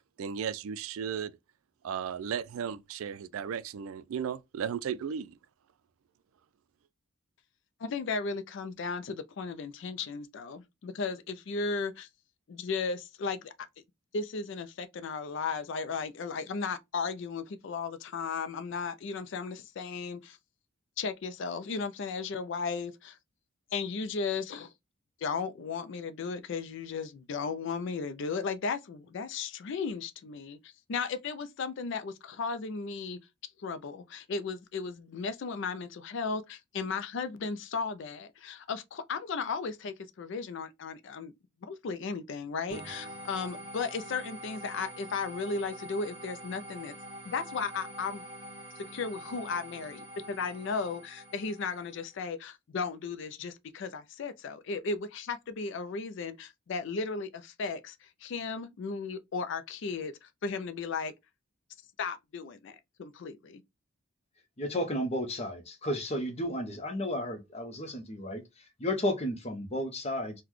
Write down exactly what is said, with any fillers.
then yes, you should uh, let him share his direction and, you know, let him take the lead. I think that really comes down to the point of intentions, though, because if you're just like, this isn't affecting our lives. Like, like, like I'm not arguing with people all the time. I'm not, you know what I'm saying? I'm the same. Check yourself, you know what I'm saying, as your wife. And you just don't want me to do it because you just don't want me to do it. Like, that's, that's strange to me. Now, if it was something that was causing me trouble, it was, it was messing with my mental health, and my husband saw that, of course, I'm going to always take his provision on, on, on mostly anything. Right. Um, but it's certain things that I, if I really like to do it, if there's nothing that's, that's why I, I'm secure with who I marry, because I know that he's not going to just say, don't do this just because I said so. It, it would have to be a reason that literally affects him, me, or our kids for him to be like, stop doing that completely. You're talking on both sides, because so you do understand. I know I heard, I was listening to you, right? You're talking from both sides,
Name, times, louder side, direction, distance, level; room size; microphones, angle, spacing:
voice 1, 0.2-1.3 1.8-5.3, right 7 dB, 75° right, 0.3 m, -35 dB
voice 2, 7.8-12.1 12.5-13.5 14.1-20.4 21.0-23.2 23.7-24.7 25.2-33.2 33.6-41.3 41.6-46.9 47.2-48.2 48.9-61.1 62.0-63.6, left 4 dB, 60° left, 0.4 m, -35 dB
sound 1, 42.7-52.1, right 1 dB, 20° right, 0.9 m, -45 dB
voice 3, 64.6-68.4 68.8-70.4, left 1 dB, 30° left, 0.7 m, -33 dB
3.9 x 2.2 x 3.0 m
head